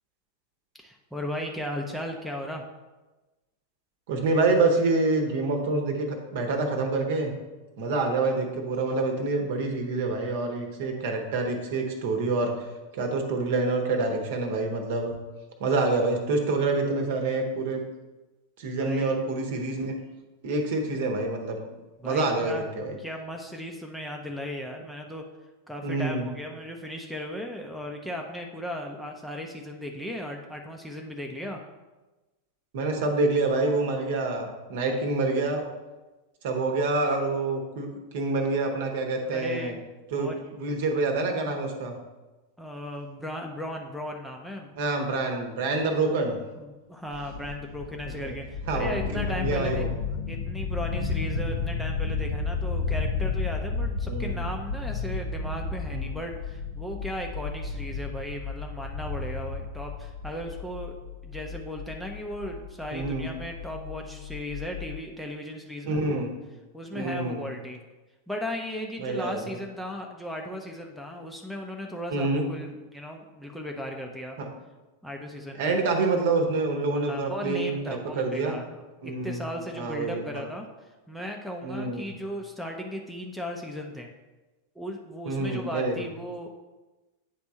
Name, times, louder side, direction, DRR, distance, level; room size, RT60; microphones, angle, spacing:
voice 1, 0.8-2.7 18.7-19.1 22.0-22.7 23.0-25.2 25.7-31.6 39.2-39.8 40.2-40.4 42.6-44.7 46.6-49.9 50.3-61.0 61.2-66.3 66.7-67.8 68.3-74.4 75.0-75.8 76.9-84.1 84.8-86.5, equal, ahead, 1 dB, 0.6 m, -36 dB
voice 2, 4.1-7.3 7.8-12.7 12.9-15.2 15.6-17.8 18.6-19.9 20.4-21.7 22.0-23.0 25.8-26.3 32.7-35.6 36.4-39.7 40.1-41.9 44.8-46.4 48.2-48.3 48.7-49.9 54.0-54.4 55.9-56.0 62.9-63.3 65.8-66.3 66.9-67.5 69.0-69.6 72.1-72.4 75.6-78.6 79.0-80.4 81.6-82.1 85.3-86.0, right 3 dB, 50° right, 4 dB, 1.0 m, -27 dB
sound 1, 47.1-65.0, left 4 dB, 55° left, 0.6 m, -32 dB
8.7 x 3.5 x 4.3 m, 1.2 s
figure-of-eight pair, 90°, 0 cm